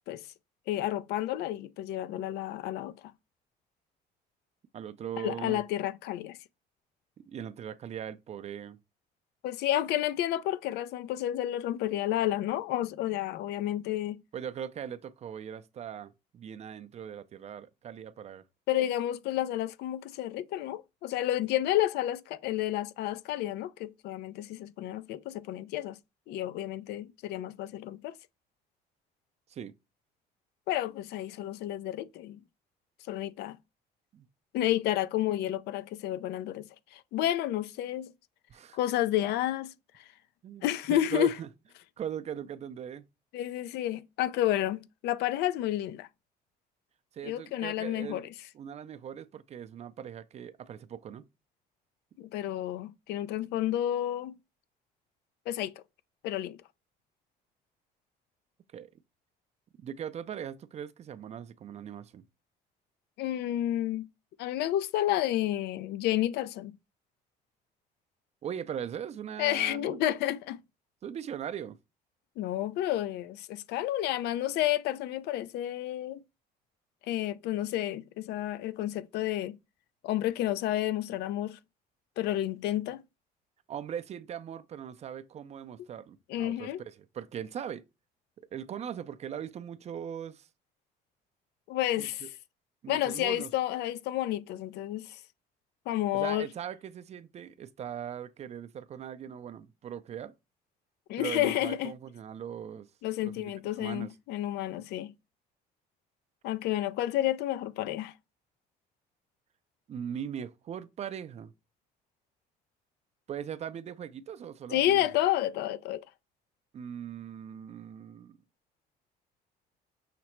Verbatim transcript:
pues eh, arropándola y pues llevándola a la, a la otra, Al a la, a la otro, tierra cálida, sí. y en la tierra calidad del pobre. Pues sí, aunque no entiendo por qué razón pues él se le rompería la ala, ¿no? O, o ya, obviamente, Pues yo creo que a él le tocó ir hasta bien adentro de la tierra cálida para... pero digamos pues las alas como que se derriten, ¿no? O sea, lo entiendo de las alas, ca- el de las hadas cálidas, ¿no? Que pues, obviamente si se exponen al frío pues se ponen tiesas y obviamente sería más fácil romperse. Sí, Pero pues ahí solo se les derrite y solo necesita, necesitará como hielo para que se vuelvan a endurecer. Bueno, no sé, es cosas de hadas. Co- cosas que nunca tendré. Sí, sí, sí. Aunque bueno, la pareja es muy linda. Sí, Digo eso que una de creo las que es mejores, una de las mejores porque es una pareja que aparece poco, ¿no? pero tiene un trasfondo pesadito, pero lindo. Ok. ¿De qué otras parejas tú crees que sean buenas así como en animación? Mm, a mí me gusta la de Jane y Tarzan. Oye, pero eso es una... Eso es visionario. No, pero es, es canon y además, no sé, Tarzan me parece, eh, pues no sé, esa, el concepto de hombre que no sabe demostrar amor, pero lo intenta. Hombre siente amor, pero no sabe cómo demostrarlo a otra Ujú. especie. Porque él sabe. Él conoce, porque él ha visto muchos, muchos, Pues, bueno, muchos sí, ha visto, monos. ha visto monitos, entonces, O sea, amor. él sabe que se siente estar, querer estar con alguien o, bueno, procrear, pero él no sabe cómo funcionan los, Los los sentimientos sentimientos humanos. en, en humanos, sí. Aunque bueno, ¿cuál sería tu mejor pareja? Mi mejor pareja. ¿Puede ser también de jueguitos o solo Sí, de animación? todo, de todo, de todo, de todo. Mm,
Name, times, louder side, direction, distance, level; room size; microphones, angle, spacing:
voice 1, 0.7-3.0 5.2-6.4 9.4-14.2 18.7-26.0 26.3-28.1 30.7-32.4 33.1-33.6 34.5-36.7 36.9-38.1 38.7-39.7 40.6-41.3 43.3-46.1 47.2-48.3 52.2-54.3 55.5-55.7 56.2-56.6 63.2-64.1 64.4-66.8 69.4-70.6 72.4-76.2 77.1-79.6 80.0-81.6 82.2-83.0 86.3-86.8 91.7-92.2 92.9-95.2 95.9-96.5 101.1-101.9 103.0-105.1 106.4-108.1 114.7-116.0, left 13 dB, 80° left, 0.4 m, -30 dB
voice 2, 4.7-5.6 7.3-8.8 14.3-18.5 29.5-29.7 34.1-34.3 38.5-38.8 40.4-41.5 42.0-43.1 47.1-48.3 48.5-51.3 58.7-58.9 59.8-62.2 68.4-70.0 71.0-71.8 83.7-87.8 88.5-90.5 92.0-92.3 92.8-93.5 96.1-100.3 101.2-102.9 103.2-104.2 109.9-111.5 113.3-115.1 116.7-118.4, right 9 dB, 40° right, 0.4 m, -40 dB
5.8 x 2.1 x 4.3 m
cardioid pair, 110°, 17 cm